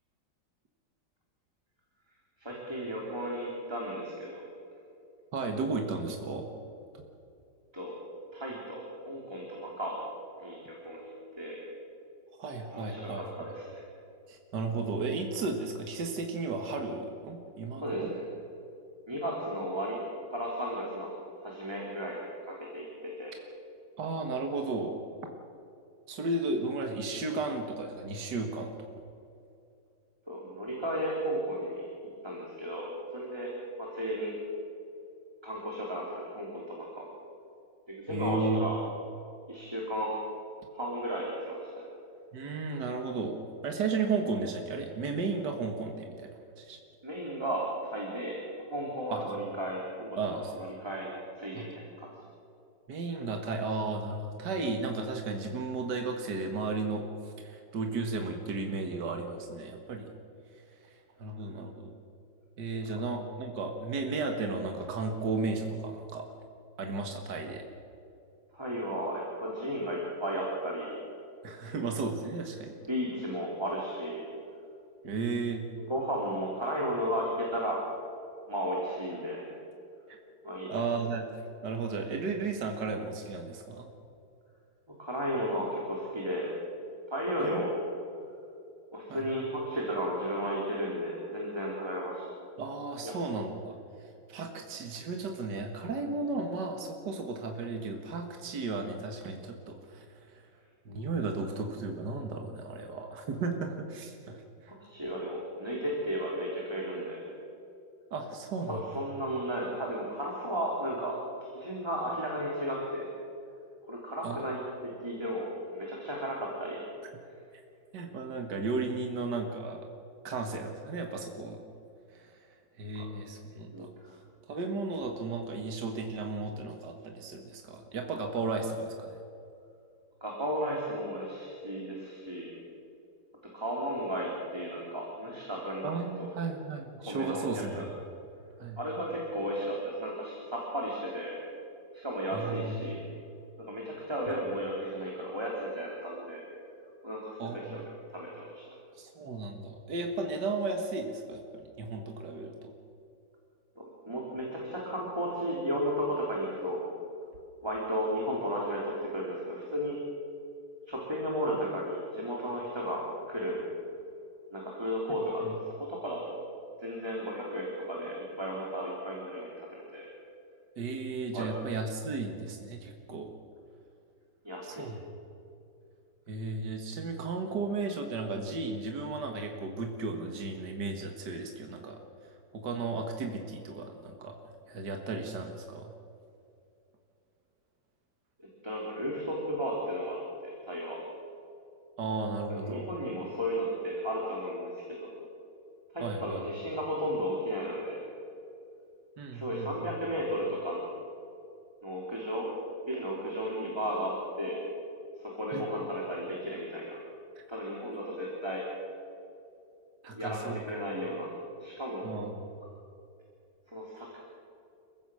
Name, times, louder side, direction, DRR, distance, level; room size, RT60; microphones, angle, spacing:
voice 1, 2.4-4.5 7.7-8.0 8.3-10.0 10.4-11.1 11.4-11.6 12.7-13.8 17.8-18.3 19.1-20.0 20.3-23.3 30.3-31.8 32.2-34.3 35.4-37.1 37.9-38.8 39.5-40.2 40.7-41.9 47.0-52.1 68.5-70.9 72.9-74.2 75.8-77.8 78.5-79.4 80.4-80.7 85.0-86.5 87.1-87.7 88.9-92.3 93.0-93.2 104.7-107.2 108.7-111.1 111.4-113.0 113.9-114.6 115.0-116.9 123.7-124.2 130.2-132.6 133.5-136.3 137.1-137.8 138.8-141.4 142.0-143.0 143.6-146.4 147.0-147.7 148.1-148.6 153.8-156.8 157.6-160.0 160.9-163.6 164.5-166.4 166.8-170.1 171.3-171.5 174.4-174.9 188.4-191.0 192.5-195.1 195.9-198.0 199.3-200.8 201.8-202.5 202.8-204.6 205.2-207.0 207.5-208.7 210.0-211.3 211.6-212.1 213.7-214.2, equal, 15° right, -3 dB, 3.5 m, -34 dB
voice 2, 5.3-6.5 12.4-13.2 14.3-18.1 24.0-25.0 26.1-28.8 38.1-38.6 42.3-43.4 43.6-46.8 49.1-49.2 50.2-50.6 51.5-51.7 52.9-60.1 60.5-61.9 62.6-66.3 66.8-67.6 71.4-72.7 75.0-75.7 80.1-80.2 80.7-83.9 87.4-87.6 89.1-89.2 92.6-100.4 100.9-104.7 108.1-108.8 114.2-114.4 117.9-119.8 120.2-121.6 122.1-124.2 124.5-129.2 135.8-137.9 138.6-138.8 142.3-143.0 144.3-144.4 147.4-147.9 149.0-152.7 165.4-165.5 170.8-173.3 174.6-175.0 176.3-184.4 184.7-185.9 192.0-192.9 196.0-196.4 199.2-199.9 205.5-205.6 207.4-207.5 210.0-210.6 212.0-212.5, right 3 dB, 65° right, 3 dB, 2.2 m, -34 dB
30.0 x 15.5 x 6.4 m, 2.6 s
omnidirectional pair, 2.0 m